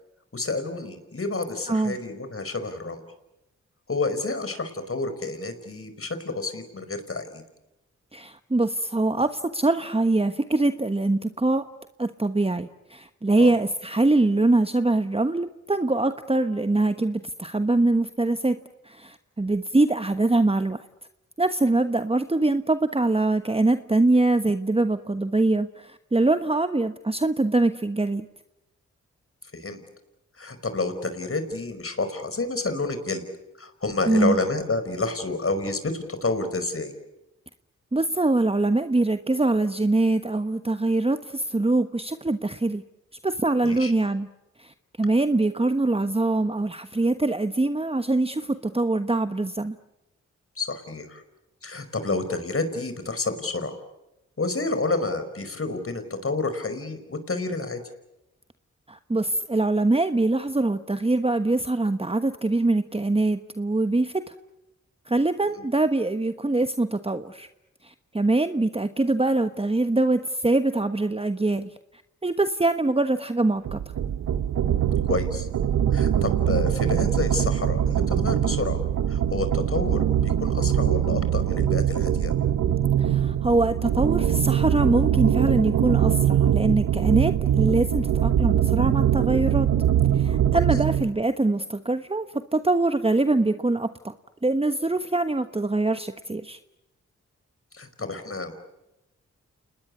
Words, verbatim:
وسألوني ليه بعض آه. السحالي لونها شبه الرمل. هو إزاي أشرح تطور الكائنات دي بشكل بسيط من غير تعقيد؟ بُص، هو أبسط شرح هي فكرة الانتقاء الطبيعي، اللي هي آه. السحالي اللي لونها شبه الرمل بتنجو أكتر لإنها أكيد بتستخبى من المفترسات، فبتزيد أعدادها مع الوقت. نفس المبدأ برضه بينطبق على كائنات تانية زي الدببة القطبية اللي لونها أبيض عشان تندمج في الجليد. فهمت. طب لو التغييرات دي مش واضحة زي مثلا لون الجلد، هما إمم. العلماء بقى بيلاحظوا أو يثبتوا التطور ده إزاي؟ بُص، هو العلماء بيركزوا على الجينات أو تغيرات في السلوك والشكل الداخلي، مش بس على اللون ماشي. يعني. كمان بيقارنوا العظام أو الحفريات القديمة عشان يشوفوا التطور ده عبر الزمن. صحيح. طب لو التغييرات دي بتحصل بسرعة، هو إزاي العلماء بيفرقوا بين التطور الحقيقي والتغيير العادي؟ بص العلماء بيلاحظوا لو التغيير بقى بيظهر عند عدد كبير من الكائنات وبيفيدهم، غالبا ده بي- بيكون اسمه تطور. كمان بيتأكدوا بقى لو التغيير دوت ثابت عبر الأجيال، مش بس يعني مجرد حاجة مؤقتة. كويس. طب في بيئات زي الصحراء اللي بتتغير بسرعة، هو التطور بيكون أسرع ولا أبطأ من البيئات الهادية؟ هو التطور في الصحراء ممكن فعلا يكون أسرع لأن الكائنات لازم تتأقلم بسرعة مع التغيرات. أما كويس. بقى في البيئات المستقرة فالتطور غالبا بيكون أبطأ لأن الظروف يعني ما بتتغيرش كتير. طب إحنا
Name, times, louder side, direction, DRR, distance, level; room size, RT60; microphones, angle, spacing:
voice 1, 0.3-3.0 3.9-7.4 13.4-13.5 29.4-29.8 30.4-33.2 33.6-36.9 43.6-43.9 50.6-51.2 51.6-53.8 54.4-57.8 75.0-75.5 75.9-78.8 79.1-82.3 90.5-90.7 97.7-98.5, left 3 dB, 50° left, 10 dB, 5.2 m, -29 dB
voice 2, 8.1-11.7 12.0-18.6 18.8-20.9 21.4-28.3 34.1-34.4 37.9-42.8 43.2-44.3 44.6-49.8 58.9-64.3 65.1-67.5 67.8-71.7 72.2-73.8 83.0-89.7 90.1-94.1 94.4-96.6, right 2 dB, 20° right, 10 dB, 1.2 m, -23 dB
sound 1, 73.7-91.1, right 10 dB, 90° right, 1.1 m, -22 dB
29.0 x 20.0 x 8.4 m, 0.94 s
cardioid pair, 40°, 30 cm